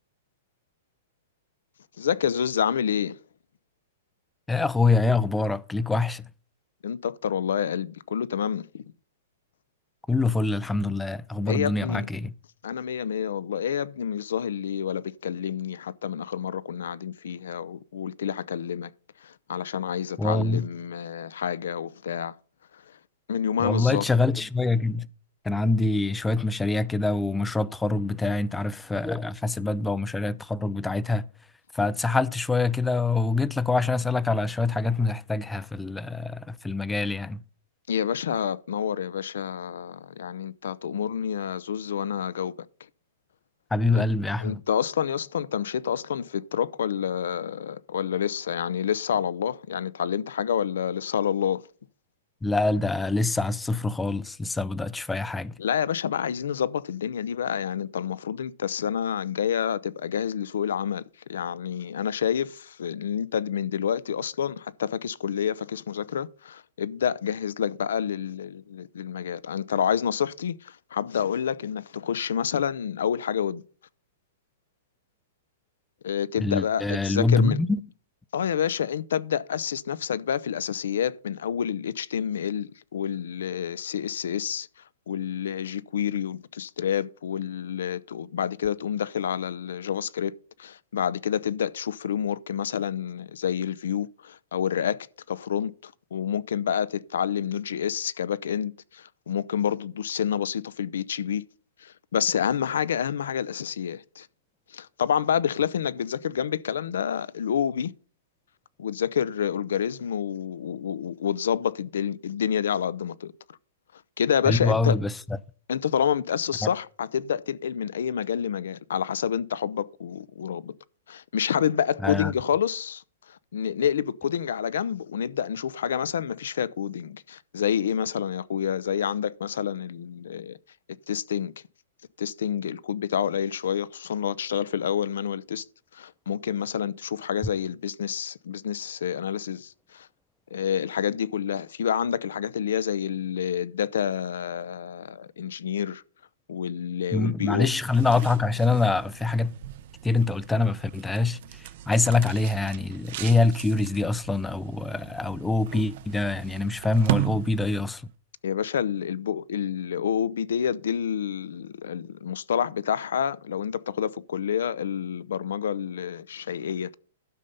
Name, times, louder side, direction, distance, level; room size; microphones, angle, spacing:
voice 1, 2.0-3.1 6.8-8.9 11.5-12.1 12.6-18.9 19.2-22.3 23.3-24.0 37.9-42.7 43.9-44.0 44.4-51.6 55.6-61.0 61.3-73.6 76.0-77.6 78.3-84.7 85.1-101.4 101.8-104.3 104.7-107.9 108.8-113.3 114.2-115.0 115.7-120.7 121.1-123.0 123.3-130.6 131.1-131.5 132.2-135.6 135.9-140.1 140.5-146.0 146.5-147.7 158.4-166.9, left 8 dB, 75° left, 0.6 m, -28 dB
voice 2, 4.5-6.3 10.1-12.3 20.2-20.7 23.6-25.1 25.4-31.3 31.7-37.4 43.7-44.6 52.4-55.5 76.4-77.8 114.5-115.1 116.6-116.7 122.0-122.3 147.1-149.6 150.0-158.0, left 3 dB, 5° left, 0.4 m, -25 dB
sound 1, 147.7-158.0, right 12 dB, 45° right, 0.7 m, -36 dB
12.0 x 5.3 x 5.6 m
hypercardioid pair, 160°, 0 cm